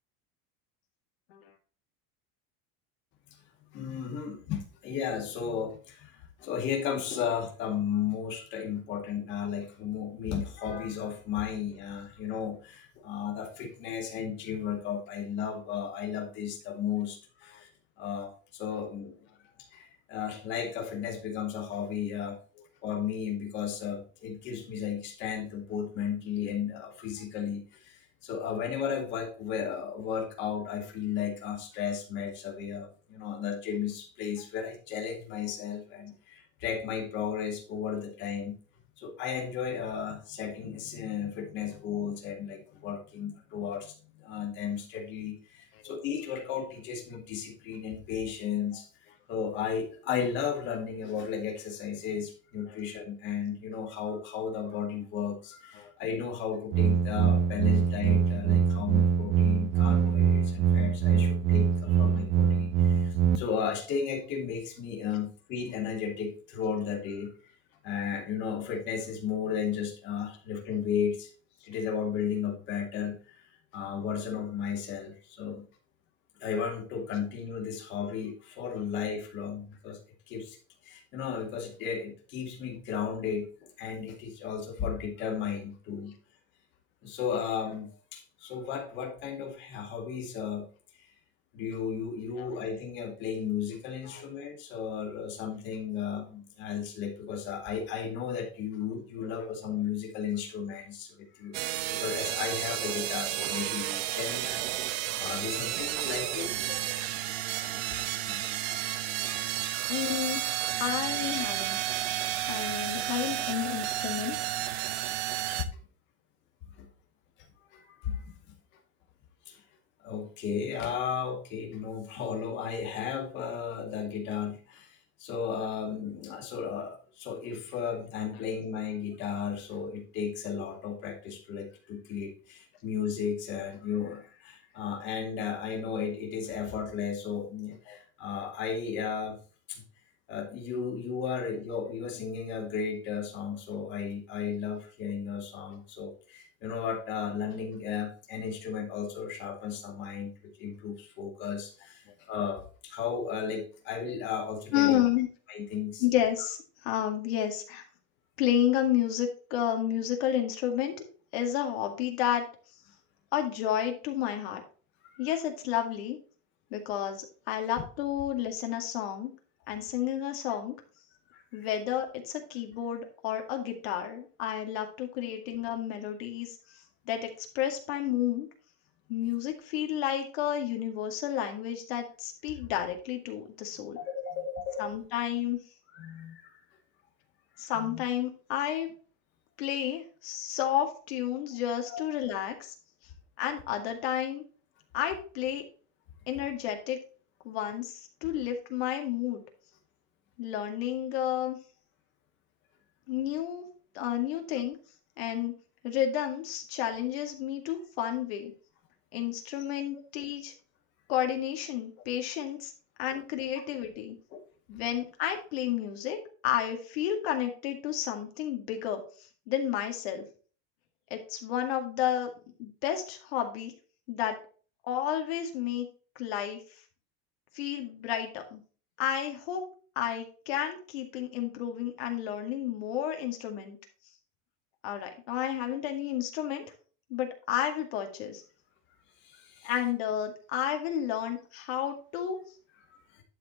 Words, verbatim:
Hmm. Yeah. So so here comes uh, the most important, uh, like mo- main hobbies of my, uh, you know, uh, the fitness and gym workout. I love uh, I love this the most. Uh, so uh, like a fitness becomes a hobby uh, for me because uh, it gives me like strength both mentally and uh, physically. So uh, whenever I work where, work out, I feel like uh, stress melts away. Uh, you know, the gym is place where I challenge myself and track my progress over the time. So I enjoy uh, setting uh, fitness goals and like working towards uh, them steadily. So each workout teaches me discipline and patience. So I I love learning about like exercises, nutrition, and you know how how the body works. I know how to take the balanced diet, uh, like how much protein, carbohydrates, and fats I should take uh, for my body. So uh, staying active makes me um, feel energetic throughout the day. And you know, fitness is more than just uh, lifting weights. It is about building a better uh, version of myself. So I want to continue this hobby for lifelong because it keeps, you know, because it, it keeps me grounded and it is also for determined to. So, um, so what what kind of ha- hobbies uh, do you you you? I think you're playing musical instruments or uh, something um else, like because uh, I I know that you you love some musical instruments with you because as I have a guitar, so maybe can you uh, do something like this? Mm, I haven't. I haven't any instrument. Okay, uh, okay, no problem. I have uh, the guitar. So, um, so, uh, so if uh, I'm playing my guitar, so it takes a lot of practice to like to create music, and you, uh, and uh, I know it, it is effortless. So, uh, I uh, uh, you you are you you are singing a great uh, song, so i i love hearing your song. So you know what, uh, learning uh, an instrument also sharpens the mind, which improves focus. uh, how uh, like I will uh, also tell you Hmm. my things. Yes. Um. Yes. Playing a music, uh, musical instrument is a hobby that a joy to my heart. Yes, it's lovely because I love to listen a song and singing a song, whether it's a keyboard or a guitar. I love to creating a melodies that express my mood. Music feel like a universal language that speak directly to the soul. Sometime, sometime I play soft tunes just to relax, and other time I play energetic ones to lift my mood. Learning uh, new uh, new thing and rhythms challenges me to fun way. Instrument teach coordination, patience, and creativity. When I play music, I feel connected to something bigger than myself. It's one of the best hobby that always make life feel brighter. I hope I can keeping improving and learning more instrument. All right. Now I haven't any instrument, but I will purchase and uh, I will learn how to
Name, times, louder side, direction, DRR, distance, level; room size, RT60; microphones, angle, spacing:
voice 1, 3.7-17.7 18.0-19.2 19.4-22.4 22.8-38.6 39.0-48.9 49.3-67.5 67.8-71.3 71.6-73.5 73.7-75.7 76.4-80.0 80.3-80.6 80.8-83.5 83.8-86.2 87.0-90.7 91.0-91.1 91.5-106.8 107.6-107.8 108.2-108.4 115.6-115.7 116.8-116.9 117.7-118.3 119.5-119.6 120.0-139.4 139.7-139.8 140.3-155.0 155.5-156.0 165.1-165.2 171.3-171.6 184.0-184.9 185.9-186.6 187.8-188.0 191.9-192.0 209.6-209.7 214.3-214.4 239.2-239.7 242.9-243.2, left 7 dB, 40° left, 2 dB, 2.2 m, -34 dB
sound 1, 56.7-63.4, right 7 dB, 35° right, 0.6 m, -24 dB
sound 2, 101.5-115.6, right 13 dB, 85° right, 1.0 m, -32 dB
voice 2, 109.9-110.5 110.8-111.8 112.5-114.4 137.9-138.0 154.7-155.3 156.0-157.8 158.4-160.9 161.3-162.5 163.3-164.6 165.2-166.2 166.7-169.3 169.7-170.8 171.5-176.6 177.1-178.5 179.1-184.0 184.8-185.6 187.6-188.9 189.6-192.7 193.4-194.4 194.9-195.6 196.3-197.0 197.4-199.4 200.4-201.6 203.1-203.7 203.9-204.8 205.2-205.5 205.8-208.5 209.1-210.5 211.1-212.7 213.0-214.2 214.7-216.2 216.4-219.0 219.5-220.2 221.1-222.3 222.6-223.7 224.1-224.4 224.9-225.9 226.2-226.6 227.5-228.6 229.0-229.6 230.0-233.8 234.8-236.7 237.1-238.4 239.6-242.4, left 11 dB, 85° left, 4 dB, 2.1 m, -31 dB
11.5 x 4.6 x 4.2 m, 0.38 s
cardioid pair, 180°, 30 cm